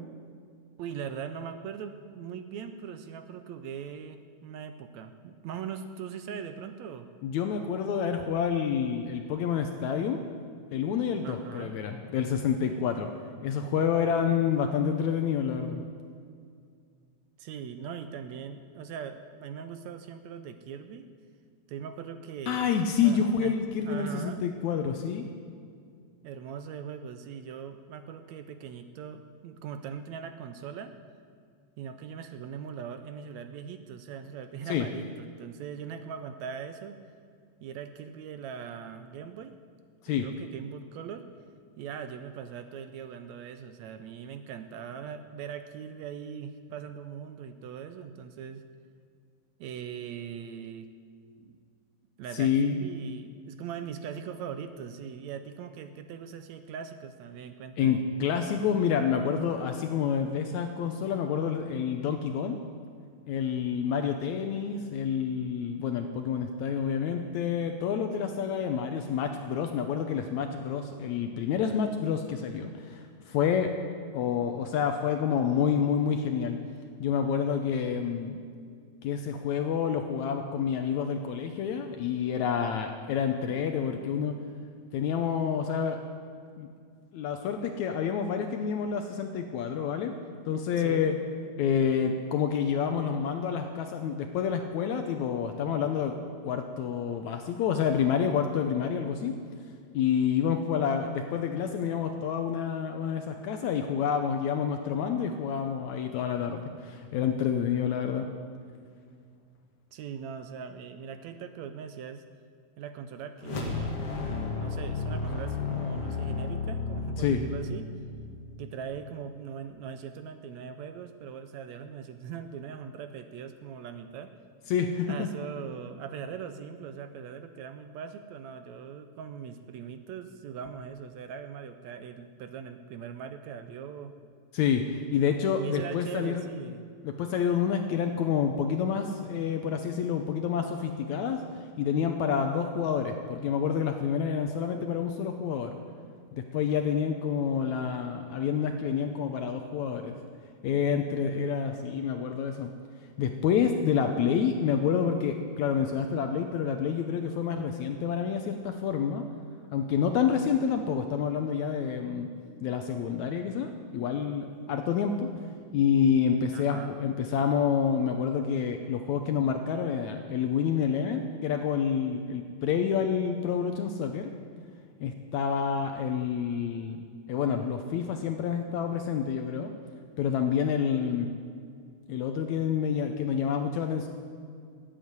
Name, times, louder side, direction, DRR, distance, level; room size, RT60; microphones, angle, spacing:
voice 1, 0.8-7.1 11.2-11.8 17.4-21.1 21.7-22.7 23.0-23.6 23.9-24.5 24.8-24.9 26.2-30.9 31.8-37.0 37.6-39.6 40.1-41.3 41.8-48.6 49.6-50.9 51.4-51.6 52.2-58.0 90.8-91.1 109.9-112.2 112.8-114.0 114.5-117.9 118.6-124.3 125.1-134.2 135.6-136.8 166.5-167.0, right 7 dB, 75° right, 9 dB, 1.8 m, -40 dB
voice 2, 7.2-10.2 10.7-13.1 13.4-15.8 22.5-25.3 34.7-34.9 40.0-40.3 52.3-52.8 57.8-62.6 63.3-73.7 74.1-76.6 77.0-78.4 79.0-84.4 84.9-86.0 86.6-86.7 87.1-90.1 90.5-91.2 91.6-96.1 96.4-99.3 99.9-108.3 117.2-117.4 124.7-125.3 134.5-136.5 137.0-141.4 141.8-145.8 146.3-150.2 150.6-152.7 153.2-159.3 159.7-162.3 162.6-165.3 165.7-174.3 175.0-179.7 180.2-181.3 182.1-184.1, left 7 dB, 75° left, 5 dB, 1.9 m, -28 dB
sound 1, 113.4-118.8, left 3 dB, 55° left, 2.5 m, -33 dB
14.0 x 8.3 x 9.5 m, 2.2 s
omnidirectional pair, 3.6 m